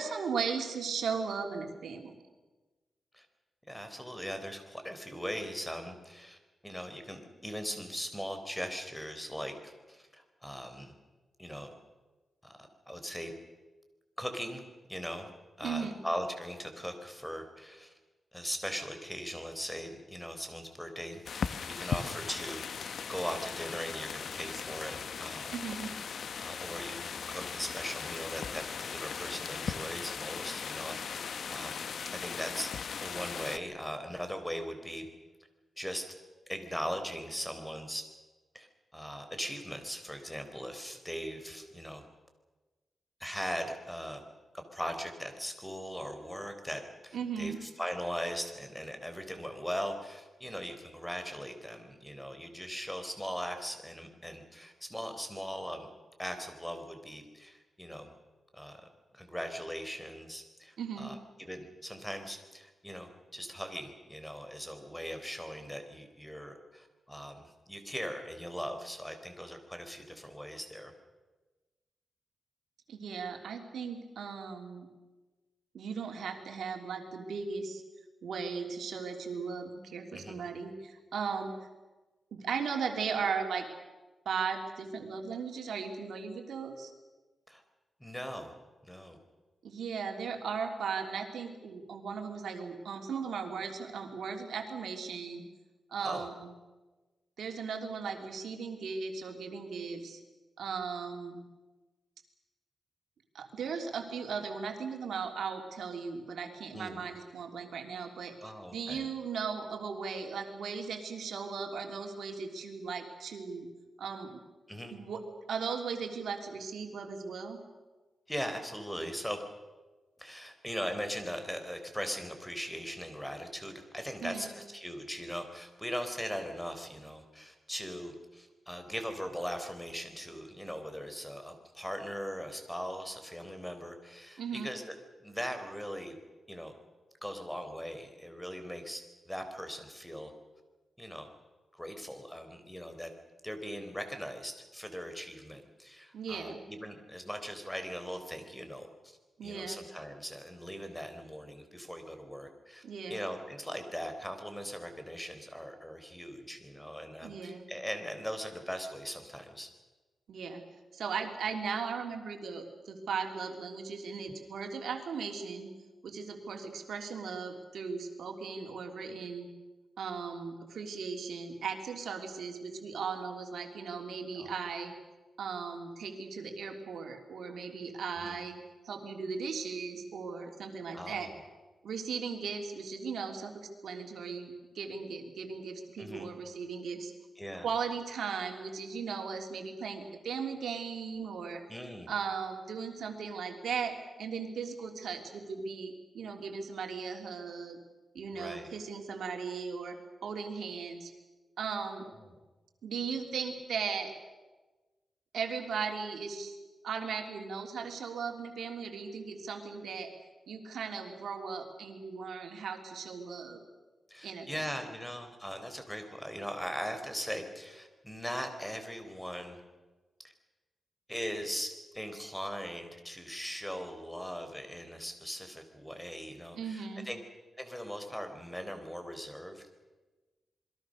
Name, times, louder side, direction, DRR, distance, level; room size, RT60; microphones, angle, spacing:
voice 1, 0.0-2.1 15.6-15.9 25.5-25.9 47.1-47.6 60.8-61.1 72.9-74.9 75.7-77.8 78.2-81.5 82.3-83.6 84.2-86.9 89.6-95.4 95.9-96.5 97.4-100.2 100.6-101.4 103.3-113.7 114.0-114.4 114.9-117.6 124.2-124.5 134.4-134.7 146.1-146.6 149.4-149.8 152.8-153.3 157.2-157.7 160.3-160.6 160.9-165.7 166.0-169.5 170.0-174.9 175.4-178.6 178.8-181.3 181.8-187.1 187.6-191.6 192.1-197.8 198.1-200.0 200.2-201.1 201.6-202.1 202.8-204.1 205.3-206.6 206.8-210.1 210.5-213.6 214.2-214.6 226.5-227.1, right 5 dB, 85° right, 4 dB, 3.3 m, -37 dB
voice 2, 3.7-6.4 6.6-10.9 11.4-11.7 12.4-13.3 14.2-14.6 14.9-15.3 15.6-18.0 18.3-25.5 26.4-32.7 33.0-35.1 35.8-36.0 36.5-38.0 38.5-42.0 43.2-44.2 44.5-55.9 56.2-58.1 58.5-58.9 59.1-70.9 80.1-80.4 87.5-87.6 88.0-88.5 88.8-89.2 96.0-96.3 106.7-107.0 108.4-109.1 114.7-115.0 118.3-119.4 120.2-136.1 136.5-136.7 137.2-140.3 141.0-141.3 141.7-143.1 143.4-159.7 174.3-174.6 178.2-178.4 180.9-181.4 186.0-186.3 187.4-187.7 191.7-192.1 198.3-198.7 202.2-202.3 214.1-219.6 220.2-220.3 221.1-227.2 227.6-229.7, equal, 5° left, 7 dB, 4.1 m, -40 dB
sound 1, 21.3-33.6, left 6 dB, 70° left, 1.0 m, -38 dB
27.5 x 22.0 x 6.6 m, 1.2 s
cardioid pair, 85°, 0 cm